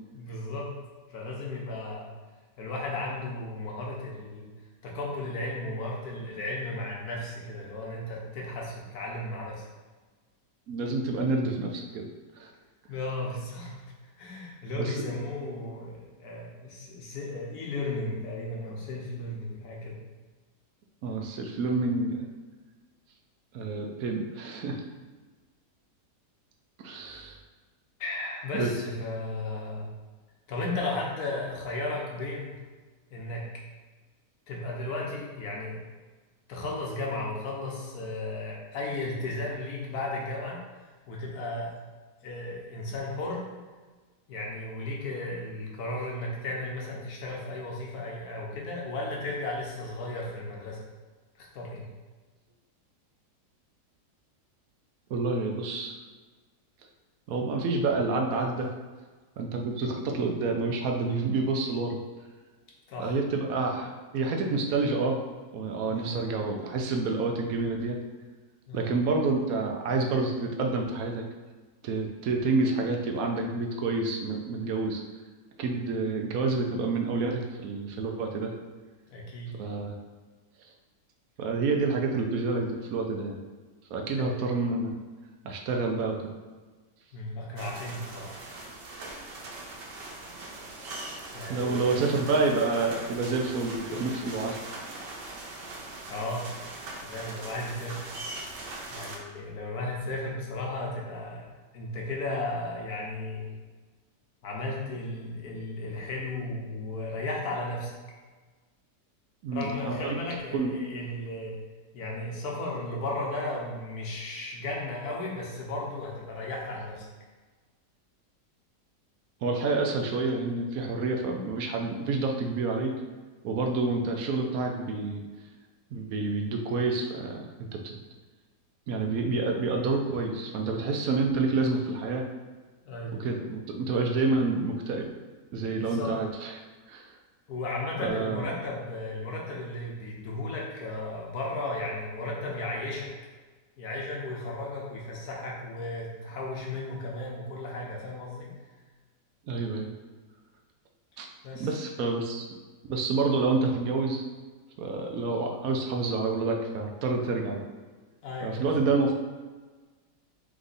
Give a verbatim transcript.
بالضبط، فلازم يبقى الواحد عنده مهارة ال تقبُّل العلم ومهارة ال العلم مع النَفْس كده، اللي هو إن أنت تبحث وتتعلّم مع نَفْسك. لازم تبقى nerd في نَفْسك كده. آه بالضبط، اللي هو بس بيسمّوه آآ س س e-learning تقريبًا أو self learning حاجة كده. آه الself learning آآ pen. بس بس. ف طَب أنت لو حد خيّرك بين إنّك تبقى دلوقتي يعني تخلّص جامعة وتخلّص أي التزام ليك بعد الجامعة وتبقى آآ إنسان حُر، يعني وليك القرار إنّك تعمل مثلًا تشتغل في أي وظيفة أي أو كده والّا ترجع لسّه صغير في المدرسة، تختار إيه؟ والله بُص، هو ما فيش بقى اللي عدّى عدّى، فأنت بتخطّط لقُدّام، ما فيش حد بي بيبُص لورا. صح. فهي بتبقى ح هي حتّة nostalgia آه، وآه نِفْسي إمم. أرجع وأحِس بالأوقات الجميلة ديّة، إمم. لكن برضه أنت عايز برضه تتقدّم في حياتك، ت ت تنجز حاجات، يبقى عندك بيت كويس، م متجوّز، أكيد الجواز بتبقى من أولوياتك في ال في الوقت ده. أكيد. ف فهي دي الحاجات اللي بتشغلك د في الوقت ده يعني، فأكيد طَب هاضطر إن أنا أشتغل بقى وكده. إمم، أقنعتني بصراحة. لو يعني لو أسافر بقى يبقى يبقى زي الفل، باموت في الوعي. آه، لازم الواحد يسافر. يعني لو الواحد سافر بصراحة هتبقى أنت كده يعني عملت ال ال الحلو وريّحت على نَفْسك. إمم، رغم خلّي حققت بالك كل ال يعني السفر اللي برّه ده مش جنة أوي، بس برضه هتبقى ريّحت على نَفْسك. هو الحقيقة أسهل شوية لإن في حرية، فما فيش حد ما فيش ضغط كبير عليك، وبرضه أنت الشغل بتاعك بي بي بيدّوك كويس، فأنت بت يعني بي بي بيقدّروك كويس، فأنت بتحس إن أنت ليك لازمة في الحياة أيوه. وكده، ما بت ما تبقاش دايمًا مكتئب زي لو أنت بالضبط. قاعد في وعامةً ف المُرتّب المُرتّب اللي بيدّوه لك برّه يعني مُرتّب يعيّشك، يعيشك ويخرّجك ويفسّحك وتحوّش منّه كمان وكل حاجة، فاهم قصدي؟ أيوه، أيوه. بس. بس فبس بس برضه لو أنت هتتجوّز، فلو عاوز تحافظ على ولادك فهتضطر ترجع بقى، أيوه ففي الوقت ده بالضبط. المف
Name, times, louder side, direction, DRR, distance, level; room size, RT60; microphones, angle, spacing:
voice 1, 0.1-0.7 1.1-2.1 2.6-4.5 4.8-9.7 12.9-13.8 14.2-20.0 28.0-29.9 30.5-32.6 33.1-33.5 34.5-35.8 36.5-40.6 41.1-41.7 42.2-43.5 44.3-50.9 51.4-51.8 62.9-63.1 65.9-66.1 68.7-68.9 79.1-79.5 84.1-84.4 87.1-88.4 91.3-92.2 96.1-96.5 97.0-98.0 98.9-101.5 101.7-103.5 104.4-107.9 109.5-111.6 111.9-117.1 132.8-133.2 135.7-136.1 137.5-143.1 143.8-148.5 151.4-151.7 158.2-158.9, left 2 dB, 70° left, -2 dB, 1.3 m, -35 dB
voice 2, 10.7-12.0 12.4-12.5 14.8-15.0 21.0-22.2 23.5-24.8 26.8-27.4 28.5-28.7 55.1-55.9 57.3-58.7 59.4-62.0 63.0-65.2 65.5-68.0 68.7-71.2 71.8-75.0 75.6-78.5 79.6-80.0 81.4-83.4 83.9-84.9 85.4-86.2 90.9-91.1 91.5-94.6 109.4-110.2 110.5-110.7 119.4-122.9 123.4-125.2 125.9-127.9 128.9-132.2 133.2-135.1 135.5-136.5 136.9-137.1 138.0-138.4 149.5-149.9 151.2-151.3 151.6-152.5 152.9-154.2 154.8-157.6 158.4-159.1, right 3 dB, 65° right, 2 dB, 1.0 m, -28 dB
sound 1, 87.6-99.2, right 2 dB, 90° right, 1.4 m, -41 dB
3.6 x 3.4 x 3.9 m, 1.3 s
omnidirectional pair, 1.8 m